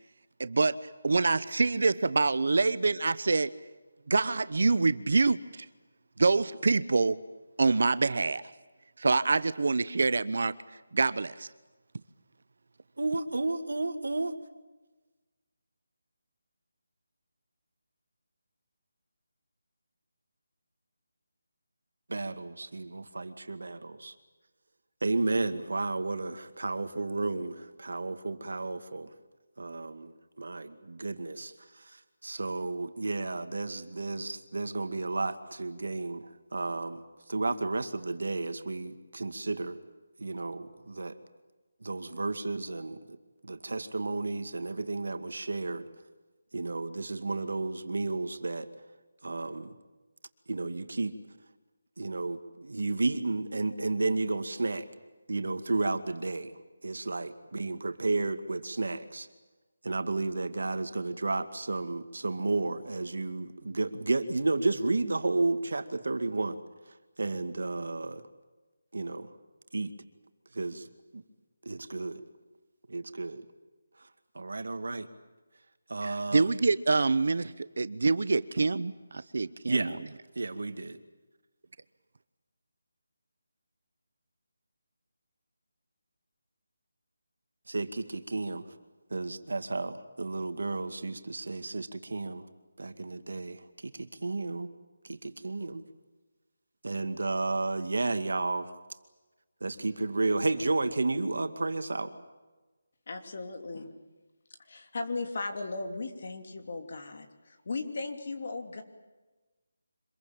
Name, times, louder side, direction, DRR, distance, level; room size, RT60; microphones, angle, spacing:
voice 1, 0.4-0.8 1.0-3.5 4.1-5.7 6.2-7.2 7.6-8.4 9.0-10.5 10.9-11.5 76.0-79.9, right 3 dB, 55° right, 16 dB, 0.9 m, -26 dB
voice 2, 13.0-14.3 22.1-24.1 25.0-29.1 29.6-30.1 30.4-37.0 37.3-39.8 40.2-41.2 41.8-43.0 43.4-45.9 46.5-48.7 49.2-49.7 50.5-51.1 52.0-54.9 55.3-56.5 56.8-59.3 59.8-66.6 67.2-68.2 68.9-69.3 69.7-69.9 70.5-70.9 71.1-71.2 71.7-72.2 72.9-73.5 74.3-75.1 75.9-76.4 79.7-80.0 80.4-81.0 87.7-88.7 89.1-92.4 92.8-94.7 95.0-95.8 96.8-98.7 99.6-102.1, right 3 dB, 75° right, 10 dB, 2.2 m, -32 dB
voice 3, 103.1-103.9 104.7-108.8, left 3 dB, 45° left, 6 dB, 2.9 m, -37 dB
26.0 x 22.0 x 8.8 m, 1.2 s
figure-of-eight pair, 175°, 0 cm